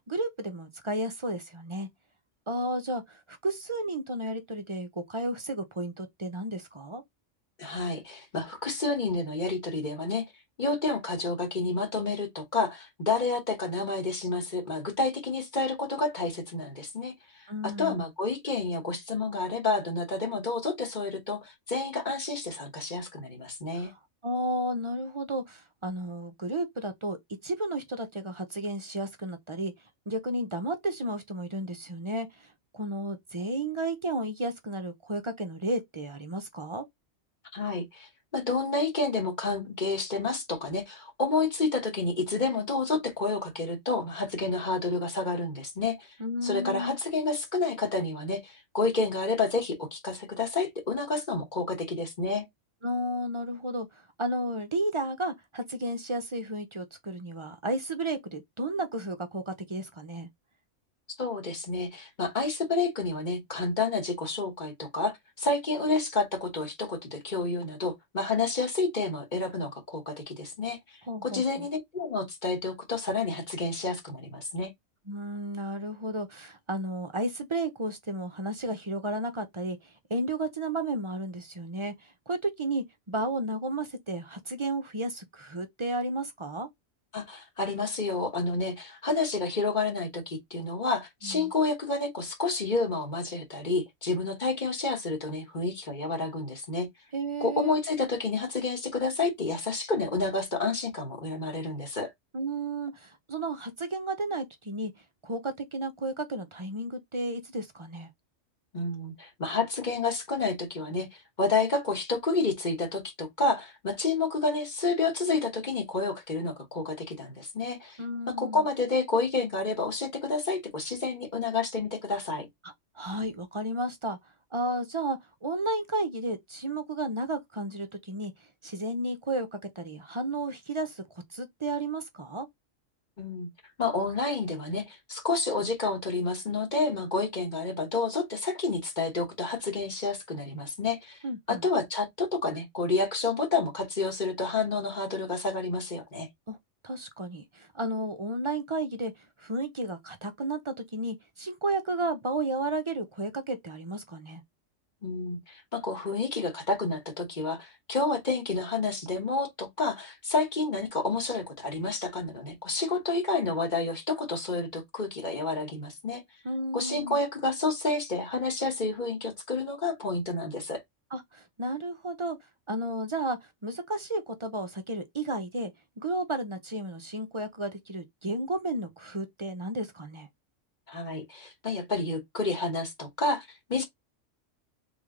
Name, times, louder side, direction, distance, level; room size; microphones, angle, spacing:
voice 1, 0.1-1.9 2.5-7.0 17.5-18.0 23.8-23.9 24.2-27.2 27.4-29.7 30.1-36.8 46.2-47.0 52.8-60.3 71.1-71.7 75.1-86.7 91.2-91.5 97.1-97.8 102.3-104.9 105.2-108.1 118.0-118.6 122.6-124.2 124.5-128.3 128.6-131.0 131.3-132.5 141.2-141.6 146.5-146.6 146.8-154.4 166.4-167.2 171.1-172.4 172.7-175.7 176.0-180.3, right 1 dB, 35° right, 0.5 m, -33 dB
voice 2, 7.6-10.2 10.6-23.9 37.5-46.1 46.4-52.5 61.2-70.8 71.2-74.7 87.1-96.9 97.4-102.1 108.7-111.1 111.4-118.0 118.3-122.5 133.2-133.5 133.8-141.2 141.5-146.3 155.0-166.2 166.7-170.8 180.9-183.8, left 3 dB, 40° left, 1.3 m, -29 dB
3.5 x 3.4 x 3.7 m
omnidirectional pair, 1.3 m